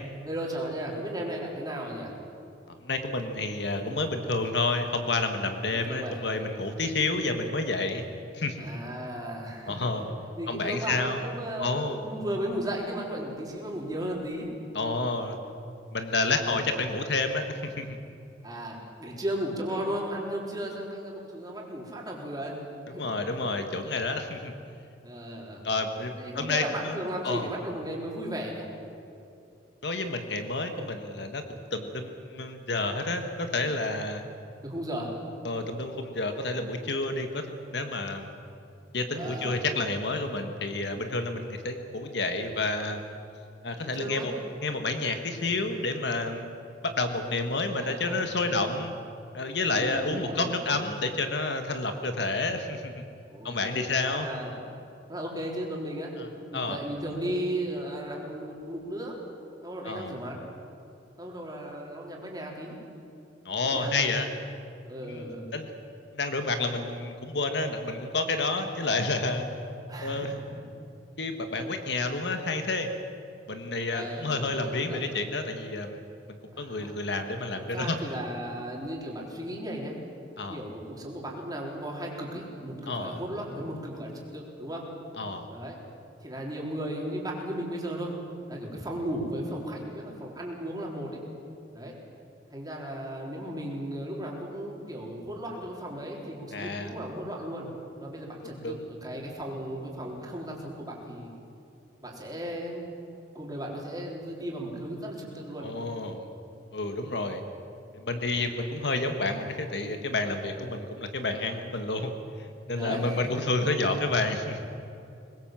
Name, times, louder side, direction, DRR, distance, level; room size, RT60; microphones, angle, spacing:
voice 1, 0.2-2.1 5.7-6.2 8.6-14.5 16.3-16.6 18.4-22.6 22.9-23.2 25.0-25.6 26.2-28.7 34.6-35.1 39.1-39.6 43.8-44.3 47.7-48.8 49.7-50.8 53.3-54.5 55.1-56.2 56.5-59.2 59.6-60.4 61.2-62.8 63.6-64.1 64.9-65.5 69.9-70.4 73.9-75.0 76.5-76.9 77.7-80.0 80.5-84.9 85.5-85.8 86.2-88.2 88.5-91.2 91.7-91.9 92.5-97.7 98.0-101.3 102.0-102.8 103.3-105.7 108.3-108.7 112.7-113.3, right 1 dB, 20° right, -2 dB, 4.0 m, -35 dB
voice 2, 2.8-8.0 8.3-8.8 9.7-10.1 10.5-11.2 11.6-12.0 14.7-15.4 15.9-18.0 22.9-24.5 25.6-27.0 27.2-27.5 29.8-34.2 35.4-37.5 37.7-38.3 38.9-43.0 43.6-44.3 44.6-46.5 46.8-48.9 49.3-53.0 53.4-54.3 56.5-56.8 59.8-60.1 63.4-64.3 65.1-65.7 66.1-69.4 70.0-70.3 71.2-72.9 73.5-76.0 76.6-78.0 80.4-80.6 82.9-83.2 85.2-85.4 96.5-96.9 98.4-98.8 105.6-106.3 106.7-107.4 107.9-112.1 112.4-114.6, left 3 dB, 60° left, 6 dB, 1.5 m, -30 dB
23.5 x 20.5 x 7.6 m, 2.6 s
head